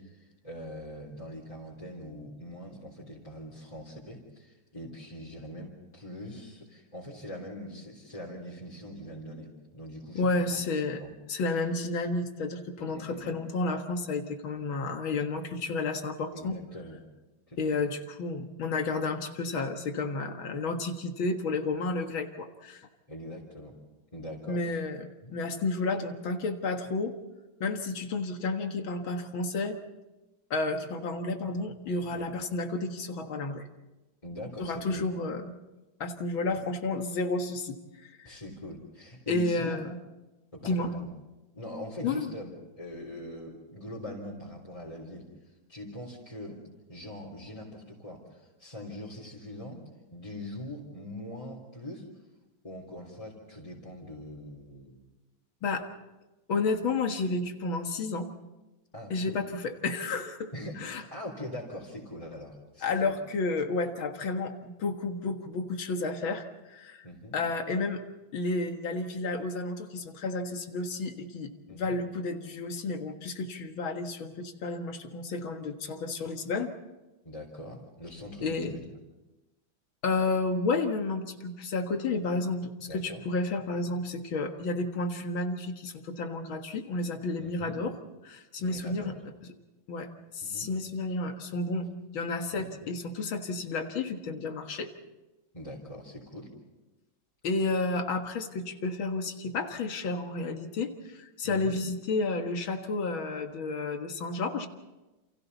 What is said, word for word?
euh, dans les quarantaines ou moins, en fait, elles parlent français. Et puis, j'irais même plus. En fait, c'est la même, c'est c'est la même définition qu'il vient de donner. Donc, du coup, je Ouais, comprends c'est totalement. c'est la même dynamique, c'est-à-dire que pendant très très longtemps, la France a été quand même un, un rayonnement culturel assez important. Exactement. Et euh, du coup, on a gardé un petit peu ça. C'est comme euh, l'Antiquité pour les Romains, le grec, quoi. Exactement. D'accord. Mais, mais à ce niveau-là, t'en- t'inquiète pas trop. Même si tu tombes sur quelqu'un qui parle pas français, euh, qui parle pas anglais, pardon, il y aura la personne d'à côté qui saura parler anglais. Tu D'accord, auras c'est cool. toujours, euh, à ce niveau-là, franchement, zéro souci. C'est cool. Et Et euh, sinon, euh, pardon, dis-moi. pardon. Non, en fait, Non, juste non. euh, euh, globalement par rapport à la ville, tu penses que, genre, j'ai n'importe quoi, cinq jours c'est suffisant, dix jours moins, plus, ou encore une fois, tout dépend de... Bah, honnêtement, moi, j'y ai vécu pendant six ans et Ah, j'ai pas tout fait. ah ok, d'accord, c'est cool alors, c'est cool. Alors que, ouais, t'as vraiment beaucoup, beaucoup, beaucoup de choses à faire. Euh, et Mhm. même, les, il y a les villas aux alentours qui sont très accessibles aussi et qui valent le coup Mhm. d'être vues aussi. Mais bon, puisque tu vas aller sur une petite période, moi, je te conseille quand même de te centrer sur Lisbonne. D'accord. Le centre de Lisbonne. Et euh, ouais, même un petit peu plus à côté. Mais par exemple, ce que tu D'accord. pourrais faire, par exemple, c'est qu'il y a des points de vue magnifiques qui sont totalement gratuits. On les appelle les miradors. Mhm. Si mes souvenirs, Mirador. euh, ouais, si mes Mhm. souvenirs sont bons, il y en a sept et ils sont tous accessibles à pied, vu que tu aimes bien marcher. D'accord, c'est cool. Et euh, après, ce que tu peux faire aussi, qui est pas très cher en réalité, c'est aller Mhm. visiter euh, le château euh, de, de Saint-Georges.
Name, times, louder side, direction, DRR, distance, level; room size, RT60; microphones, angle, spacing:
voice 1, 0.0-9.5 9.7-10.6 11.0-11.1 12.8-13.4 16.3-17.1 17.5-17.6 23.1-23.8 24.1-24.6 25.2-25.3 31.9-32.2 34.2-35.0 36.5-36.6 38.2-39.8 40.5-41.1 41.6-42.5 42.8-45.3 45.7-46.6 46.9-49.8 50.1-52.0 52.6-55.0 58.9-59.4 60.5-63.2 67.0-67.4 71.7-72.0 77.2-78.9 82.9-83.2 87.4-87.8 88.6-89.2 90.4-90.7 92.5-92.9 95.5-96.5 101.4-101.8, left 1 dB, 15° left, -5 dB, 3.5 m, -42 dB
voice 2, 10.1-11.0 11.3-16.6 17.6-22.9 24.5-27.2 27.6-29.8 30.5-33.6 34.6-35.5 36.0-38.4 39.3-40.0 40.6-40.9 42.0-42.3 55.6-55.9 56.5-58.3 59.1-60.5 60.8-61.0 62.8-67.1 67.3-68.0 68.3-76.7 78.4-78.8 80.0-87.9 88.2-89.1 89.4-89.5 89.9-90.1 90.3-94.9 97.4-104.7, left 3 dB, 80° left, 5 dB, 2.4 m, -31 dB
28.5 x 28.5 x 4.1 m, 1.1 s
omnidirectional pair, 2.1 m